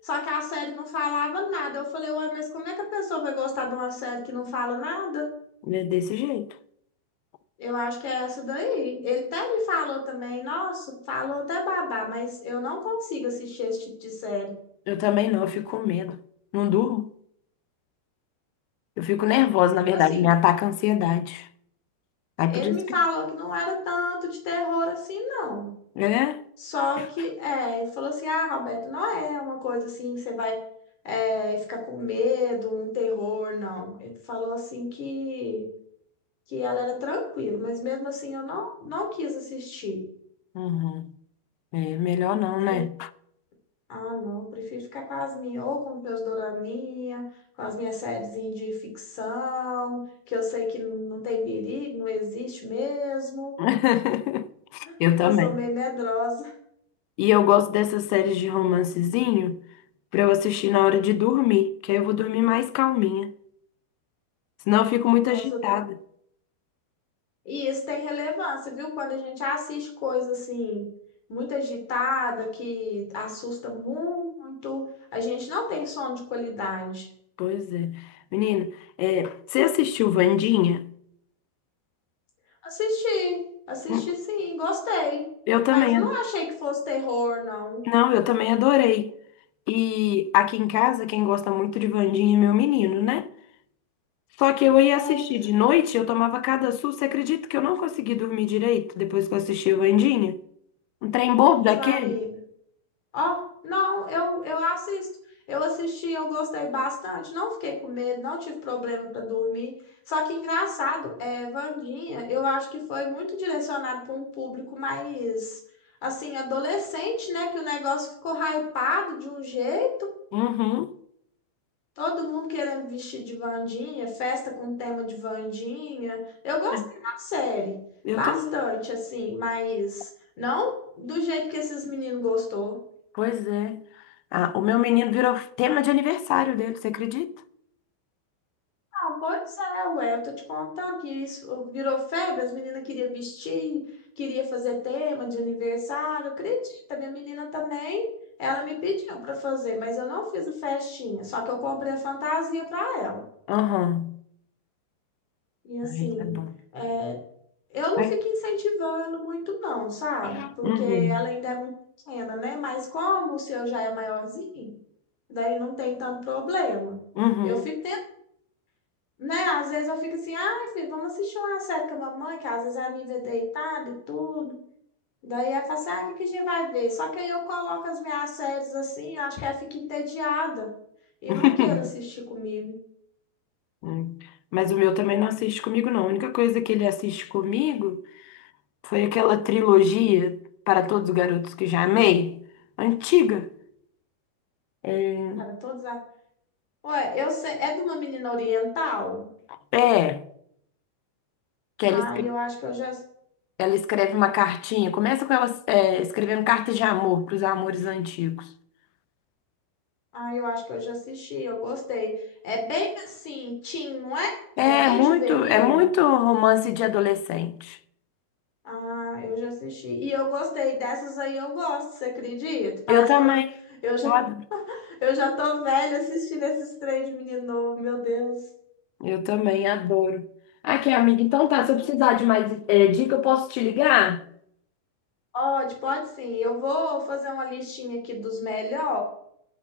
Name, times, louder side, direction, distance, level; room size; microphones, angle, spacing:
voice 1, 0.0-5.3 7.6-14.6 19.9-20.3 22.5-25.8 26.6-30.6 31.1-35.7 36.5-40.0 42.7-42.9 43.9-47.2 47.6-50.0 50.3-53.5 54.8-54.9 55.2-56.5 65.2-65.8 67.5-70.9 71.3-74.9 75.1-77.1 82.6-85.3 85.6-87.8 95.0-95.2 101.3-102.3 103.1-105.1 105.5-109.7 110.1-115.6 116.0-120.1 122.0-127.8 128.1-130.1 130.4-132.8 138.9-143.9 144.2-148.1 148.4-153.2 155.7-156.4 156.7-157.2 157.7-161.7 162.1-164.7 165.3-167.0 167.4-168.0 169.2-174.6 175.2-180.7 181.2-182.8 195.4-196.0 196.8-199.3 201.9-203.0 210.1-215.9 218.7-223.4 223.8-224.2 224.5-228.4 231.8-231.9 235.3-239.0, left 4 dB, 45° left, 3.7 m, -29 dB
voice 2, 5.7-6.5 14.9-16.2 16.5-17.1 19.0-21.5 22.4-22.8 26.0-26.4 40.6-41.1 41.7-43.1 53.6-54.5 54.7-55.6 57.2-59.6 60.1-63.3 64.7-65.9 77.4-78.0 78.3-78.7 79.0-80.8 83.9-84.1 85.5-86.1 87.9-89.1 89.7-93.3 94.4-100.4 101.0-102.2 120.3-120.9 126.7-126.8 128.1-128.6 133.2-133.8 134.3-137.3 153.5-154.1 155.9-156.5 158.0-158.1 160.2-161.2 167.2-167.6 181.3-181.9 183.8-184.2 184.5-188.0 188.8-190.4 190.7-192.4 192.8-193.5 194.8-195.4 199.7-200.2 201.8-202.3 203.6-208.5 214.6-217.8 222.9-223.5 224.1-224.3 229.0-230.3 230.6-234.3, left 13 dB, 80° left, 2.4 m, -22 dB
10.5 x 7.3 x 7.8 m
omnidirectional pair, 5.2 m